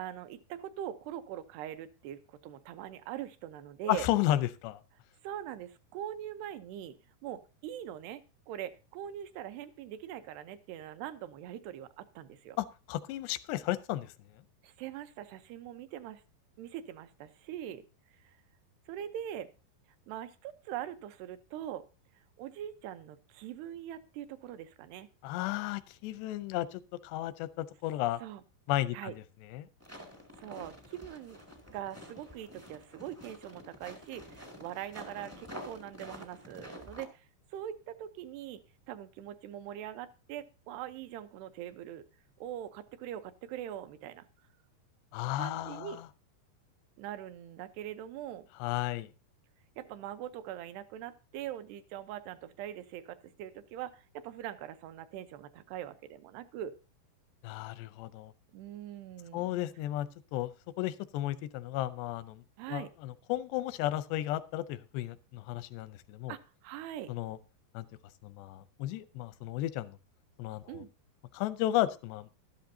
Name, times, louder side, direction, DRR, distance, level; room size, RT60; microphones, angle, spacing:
voice 1, 0.0-4.1 5.2-6.9 7.2-8.2 8.5-12.6 14.6-16.2 16.6-17.8 18.9-19.5 20.1-21.8 22.4-25.1 28.2-28.4 28.9-29.1 30.4-31.4 31.7-37.3 37.5-38.6 38.9-42.0 42.4-44.3 45.4-46.0 47.0-48.5 49.8-56.7 58.5-59.5 62.6-62.9 66.3-67.1 70.7-70.9, right 11 dB, 80° right, 11 dB, 2.9 m, -42 dB
voice 2, 3.9-4.8 12.6-14.1 25.2-28.2 28.7-29.1 29.5-29.7 45.1-46.1 48.6-49.1 57.4-58.3 59.3-60.5 60.8-62.4 62.7-66.4 67.1-67.4 67.7-67.9 68.2-70.0 70.4-70.8 71.3-72.3, left 14 dB, 85° left, 15 dB, 2.8 m, -33 dB
sound 1, 29.8-37.1, equal, 25° right, 0.3 m, -49 dB
13.0 x 12.5 x 2.7 m, 0.31 s
omnidirectional pair, 4.8 m